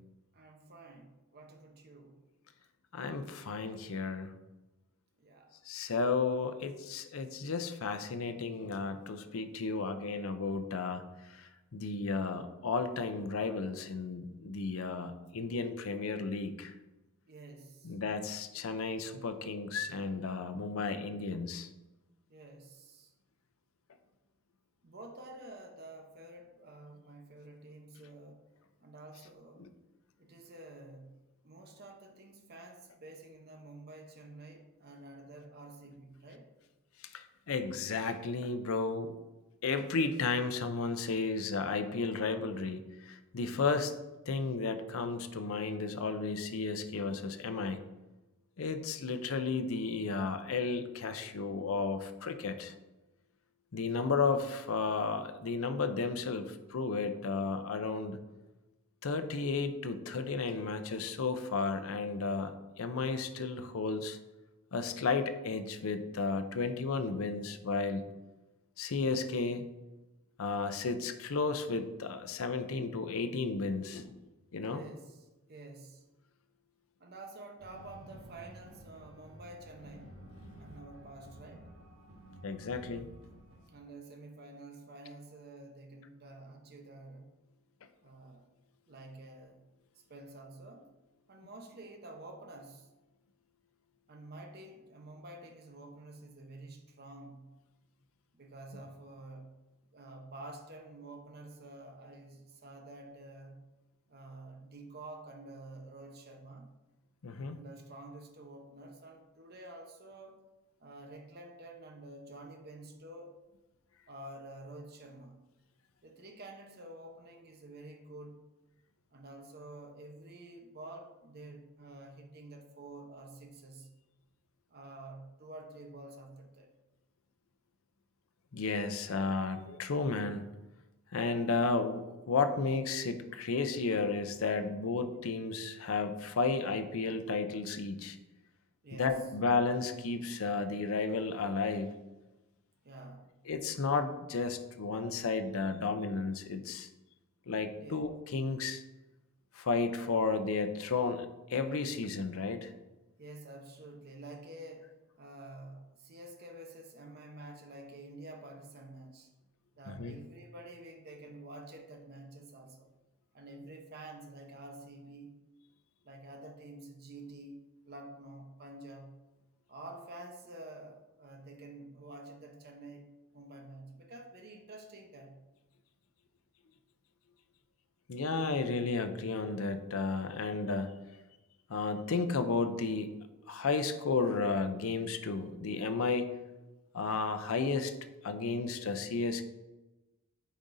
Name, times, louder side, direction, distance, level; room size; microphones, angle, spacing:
voice 1, 0.3-2.2 5.2-5.6 17.3-17.9 22.3-23.1 24.8-28.4 28.8-29.7 30.2-36.5 74.6-76.1 77.0-80.2 80.6-81.7 83.7-87.4 88.0-88.5 88.9-89.7 90.1-90.9 91.3-92.9 94.1-97.6 98.3-99.6 99.9-103.6 104.1-106.7 107.5-110.4 110.8-113.4 114.1-115.4 116.0-118.4 119.1-123.9 124.7-126.7 138.8-139.2 142.8-143.3 147.8-148.0 153.2-159.3 159.8-162.9 163.3-165.4 166.0-169.1 169.7-175.4, right 2 dB, 50° right, 0.8 m, -49 dB
voice 2, 2.9-4.3 5.7-11.0 11.3-16.7 17.8-21.7 29.6-29.7 37.1-39.1 39.6-43.9 44.3-47.8 48.6-52.7 53.7-58.2 59.0-62.5 62.8-64.2 64.7-68.0 68.8-69.6 70.4-74.1 74.5-74.8 82.4-83.1 107.2-107.6 128.5-130.4 131.1-138.2 139.0-141.9 143.5-146.9 147.5-148.8 149.5-152.7 159.9-160.2 178.1-180.9 181.7-183.2 183.5-186.3 186.9-187.9 188.2-189.4, left 4 dB, 80° left, 0.6 m, -33 dB
sound 1, 77.6-83.8, right 1 dB, 65° right, 1.6 m, -52 dB
8.7 x 5.2 x 2.6 m
head